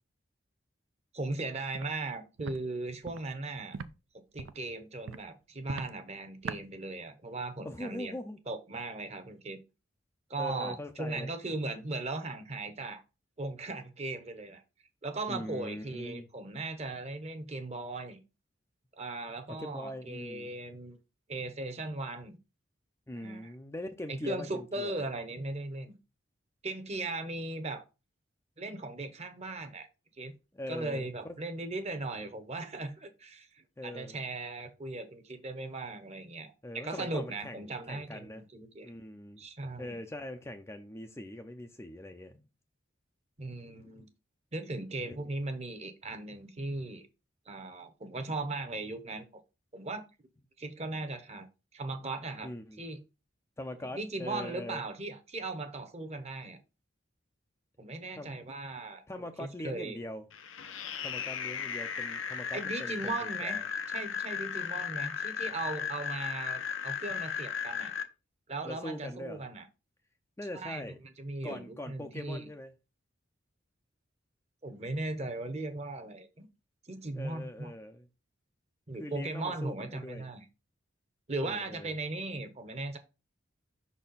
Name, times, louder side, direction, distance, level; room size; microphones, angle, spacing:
voice 1, 1.1-3.8 4.3-8.1 8.5-9.6 10.3-13.0 13.4-14.6 15.0-18.2 19.0-21.0 21.3-22.4 23.2-23.5 24.1-25.9 26.6-27.8 28.6-29.9 30.2-30.3 30.7-38.9 39.4-40.0 43.4-44.1 44.5-47.0 47.5-49.2 49.7-50.0 50.6-51.5 51.7-52.5 52.8-53.0 54.0-56.6 57.8-59.0 59.4-60.0 62.5-67.9 68.5-69.6 70.5-70.8 71.2-72.5 74.6-76.4 76.8-77.7 78.9-80.4 81.3-83.0, right 2 dB, 35° right, 0.8 m, -38 dB
Walk footsteps, 1.7-1.9 2.4-2.6 3.0-3.2 3.7-3.9 4.4-4.6 5.1-5.2 5.7-5.9 6.4-6.6, right 5 dB, 80° right, 0.5 m, -39 dB
voice 2, 7.6-8.4 10.4-11.3 15.3-16.3 19.5-20.5 23.1-24.9 30.5-31.1 33.8-34.2 36.6-38.4 38.8-39.4 39.8-42.5 45.1-45.3 52.4-52.8 53.6-54.8 58.1-58.3 59.1-60.3 61.0-63.7 68.6-69.4 70.4-71.0 71.4-72.7 77.1-78.1 79.0-80.3 81.4-82.0, left 1 dB, 15° left, 0.4 m, -42 dB
sound 1, 60.3-68.0, left 8 dB, 80° left, 0.7 m, -36 dB
5.9 x 4.2 x 3.9 m
head